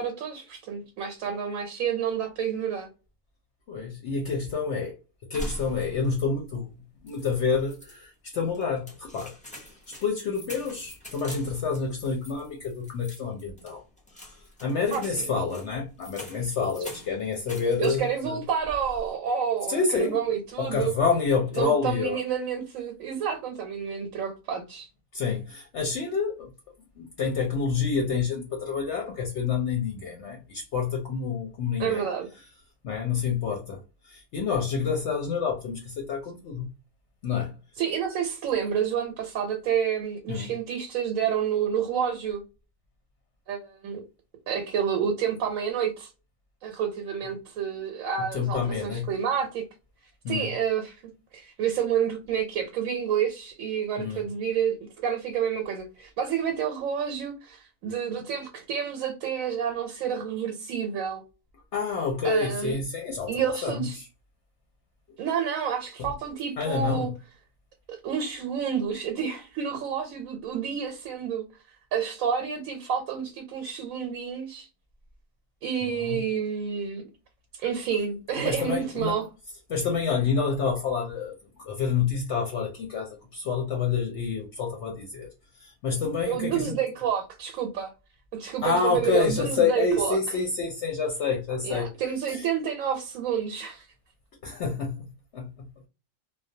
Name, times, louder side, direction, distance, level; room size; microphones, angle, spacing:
voice 1, 0.0-2.9 14.9-15.3 17.8-20.9 21.5-24.9 31.8-32.3 37.8-42.4 43.5-44.0 44.5-46.1 46.6-49.6 50.3-51.0 51.3-61.2 62.2-62.8 63.3-64.0 65.2-67.1 67.9-71.4 71.9-74.7 75.6-77.1 77.6-79.3 86.3-87.9 88.3-90.2 91.6-93.9, right 8 dB, 85° right, 1.0 m, -29 dB
voice 2, 3.7-5.0 5.3-6.7 7.0-9.3 9.9-13.8 14.2-14.3 14.6-18.4 19.7-20.2 20.6-22.2 25.1-26.5 27.0-32.0 32.8-36.7 37.2-37.5 40.3-40.5 48.3-49.1 50.2-50.5 54.0-54.3 61.7-63.8 66.6-67.1 75.8-76.2 78.4-79.2 79.7-85.3 85.6-86.8 88.6-91.9 92.3-92.4 94.4-95.0 95.3-95.5, left 5 dB, 65° left, 0.8 m, -28 dB
door close, 5.3-6.2 6.5-6.6 7.1-8.0 8.5-18.2 18.6-19.1, left 1 dB, 10° left, 0.4 m, -43 dB
2.3 x 2.1 x 2.6 m
omnidirectional pair, 1.4 m